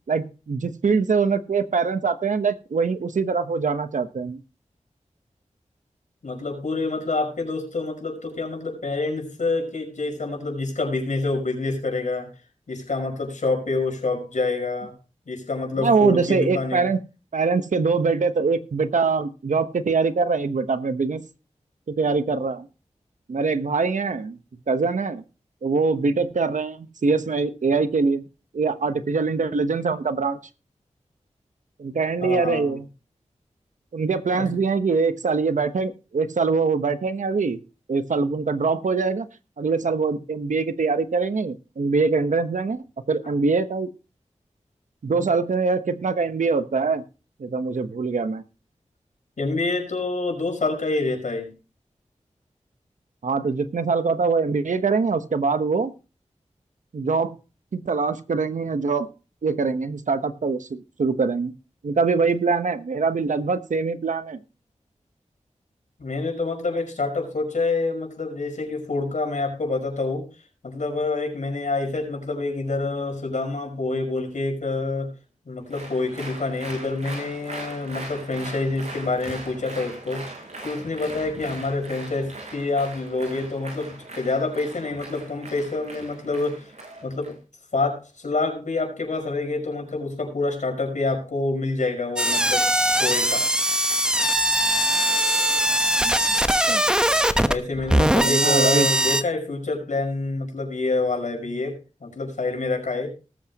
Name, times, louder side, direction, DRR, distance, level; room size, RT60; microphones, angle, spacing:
voice 1, 0.1-4.4 15.8-17.0 17.3-21.2 21.9-22.7 23.3-24.4 24.7-25.2 25.6-28.2 28.5-30.4 31.8-32.9 33.9-37.6 37.9-39.3 39.6-43.9 45.0-47.0 47.4-48.4 53.2-55.9 56.9-57.3 57.7-59.1 59.4-61.5 61.8-64.4 96.0-96.4 96.7-96.8 98.2-98.9, right 4 dB, 90° right, 10 dB, 1.1 m, -23 dB
voice 2, 6.2-12.3 12.7-14.9 15.3-16.8 32.2-32.8 34.3-34.4 49.4-51.5 66.0-70.3 70.6-75.1 75.5-80.2 80.6-86.7 87.0-87.4 87.7-92.7 93.0-93.5 97.5-103.1, left 3 dB, 80° left, 3 dB, 5.5 m, -27 dB
Applause, 75.7-87.3, right 2 dB, 65° right, 6.4 m, -40 dB
sound 1, 92.2-99.2, right 1 dB, 5° right, 1.1 m, -21 dB
19.0 x 8.1 x 3.0 m, 0.32 s
wide cardioid pair, 50°, 13 cm